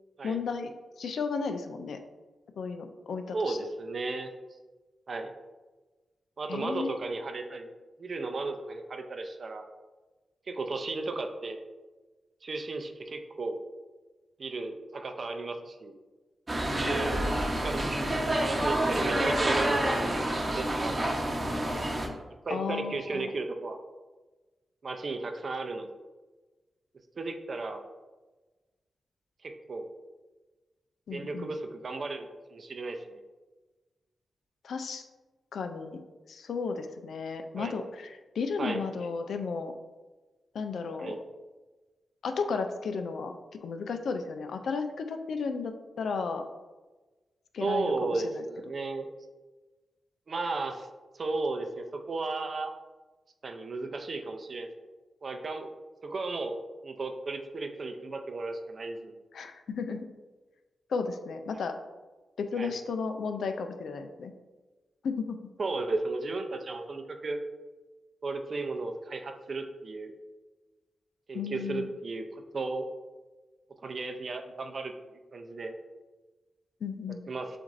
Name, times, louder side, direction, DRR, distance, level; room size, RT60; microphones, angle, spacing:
voice 1, 0.2-0.7 1.0-2.0 2.6-3.6 6.5-6.9 22.5-23.3 31.1-31.6 34.6-35.0 35.5-36.0 36.3-39.7 40.5-41.2 42.2-46.5 47.5-48.4 59.3-60.1 60.9-61.7 62.4-64.3 65.0-65.4 71.3-71.9 76.8-77.2, left 5 dB, 75° left, 7 dB, 0.4 m, -34 dB
voice 2, 3.3-4.3 5.1-5.3 6.4-7.7 8.0-9.6 10.5-11.6 12.4-13.6 14.4-15.9 16.9-17.2 17.6-17.9 18.4-21.1 22.4-23.8 24.8-25.9 27.2-27.8 29.4-29.9 31.1-33.2 37.6-37.8 38.6-38.8 41.0-41.2 47.6-49.1 50.3-50.9 51.2-52.7 53.4-54.7 55.2-55.7 56.0-56.6 56.8-59.1 62.6-62.7 65.6-67.4 68.2-70.1 71.3-72.2 72.5-72.9 73.8-74.9 75.3-75.8 77.3-77.5, right 3 dB, 55° right, 5 dB, 0.5 m, -34 dB
sound 1, 16.5-22.1, right 1 dB, 30° right, 0.9 m, -28 dB
7.1 x 2.5 x 2.6 m, 1.2 s
supercardioid pair, 45°, 0 cm